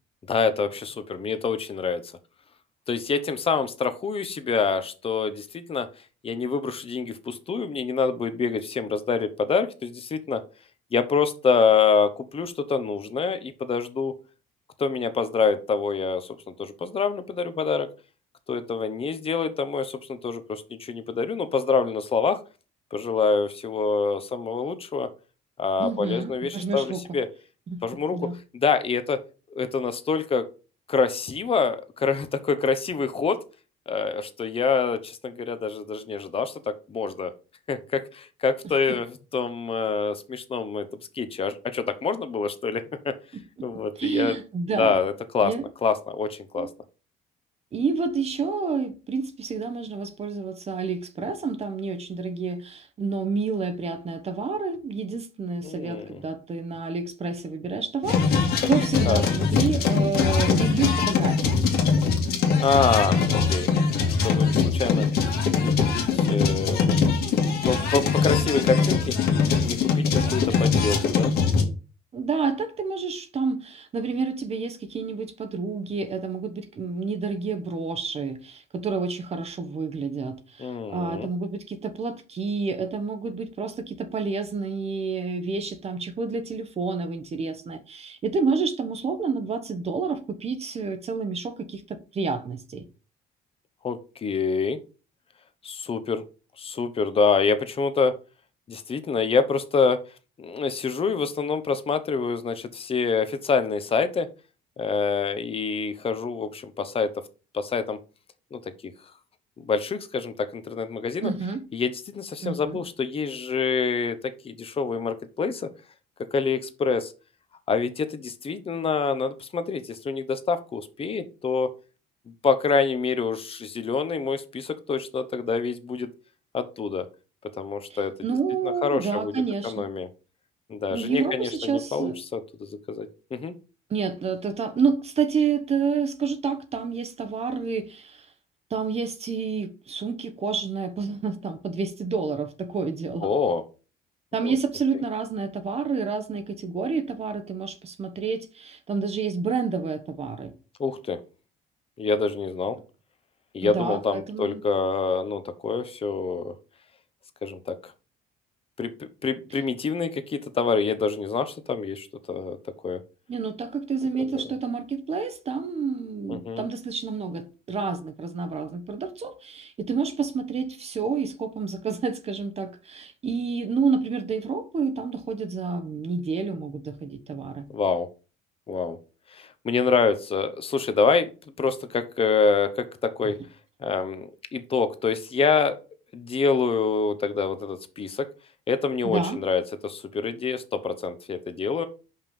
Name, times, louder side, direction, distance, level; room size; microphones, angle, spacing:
voice 1, 0.3-2.1 2.9-5.9 6.2-10.4 10.9-14.1 14.8-17.9 18.5-22.4 22.9-25.1 25.6-27.3 27.8-28.3 28.5-29.2 29.5-30.4 30.9-33.4 33.9-36.6 36.9-37.3 37.7-39.1 39.3-43.1 43.6-44.4 44.8-45.5 45.8-46.7 55.6-56.0 59.0-59.2 62.6-63.7 64.1-65.1 65.6-66.9 67.7-69.1 69.6-70.0 70.3-71.3 80.6-81.3 93.8-94.8 95.6-96.2 96.6-98.1 98.7-100.0 100.4-104.3 104.8-107.1 107.5-108.0 108.5-108.9 109.6-111.3 111.7-114.2 114.4-115.7 116.3-117.1 117.7-121.7 122.4-126.1 126.5-127.1 127.6-128.1 128.6-129.3 129.6-130.1 130.7-133.5 143.2-143.6 144.4-144.6 150.8-151.2 152.0-152.8 153.5-156.5 157.4-157.9 158.8-162.6 162.8-163.0 166.3-166.6 177.7-178.1 178.7-179.0 179.3-181.3 181.6-182.8 183.2-183.3 183.8-185.8 186.1-188.2 188.7-191.9, left 5 dB, 35° left, 1.0 m, -26 dB
voice 2, 25.8-27.0 27.7-27.8 28.1-28.4 44.0-45.0 45.4-45.6 46.6-46.7 47.7-61.7 72.1-92.8 111.2-111.6 112.4-112.8 127.9-129.9 130.9-132.2 133.9-138.3 138.7-143.3 144.3-150.5 153.6-154.6 163.3-177.6 189.0-189.4, right 5 dB, 40° right, 1.0 m, -29 dB
sound 1, 58.0-71.6, left 5 dB, 70° left, 1.9 m, -22 dB
5.6 x 5.2 x 5.4 m
cardioid pair, 110°, 17 cm